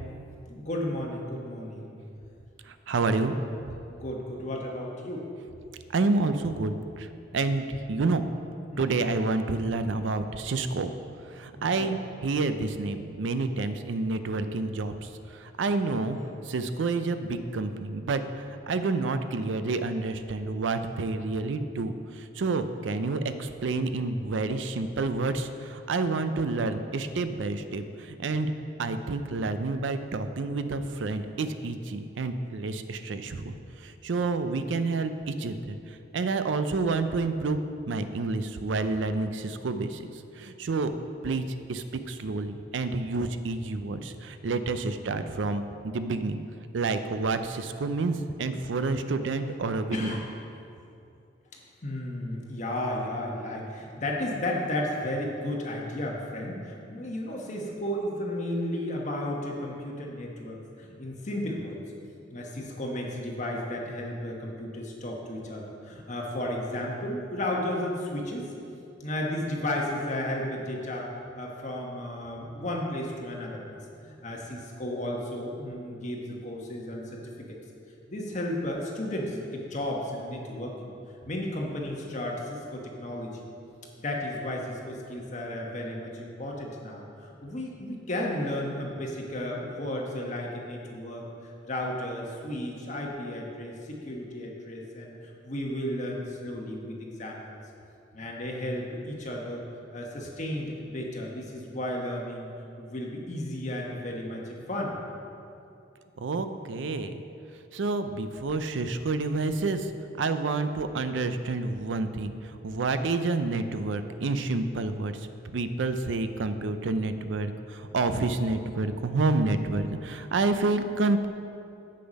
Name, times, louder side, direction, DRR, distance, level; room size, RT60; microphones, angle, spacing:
voice 1, 0.5-2.0 3.9-5.3 8.7-8.9 11.5-11.9 49.2-49.4 49.7-50.2 51.8-61.8 62.3-71.1 71.3-73.6 74.0-77.2 77.5-77.6 78.1-80.9 81.3-83.5 84.0-97.6 98.1-99.6 99.9-102.5 102.8-105.0, left 1 dB, 40° left, -1 dB, 1.2 m, -33 dB
voice 2, 2.7-3.3 5.9-7.1 7.3-8.3 8.8-10.9 11.3-15.1 15.4-16.2 16.5-18.2 18.7-28.5 28.8-33.6 33.8-35.8 36.1-40.1 40.4-40.9 41.2-46.4 46.7-50.2 106.2-107.1 107.7-109.9 110.2-112.3 112.6-115.1 115.5-121.3, right 3 dB, 80° right, 10 dB, 0.5 m, -29 dB
7.7 x 6.9 x 5.2 m, 2.6 s
head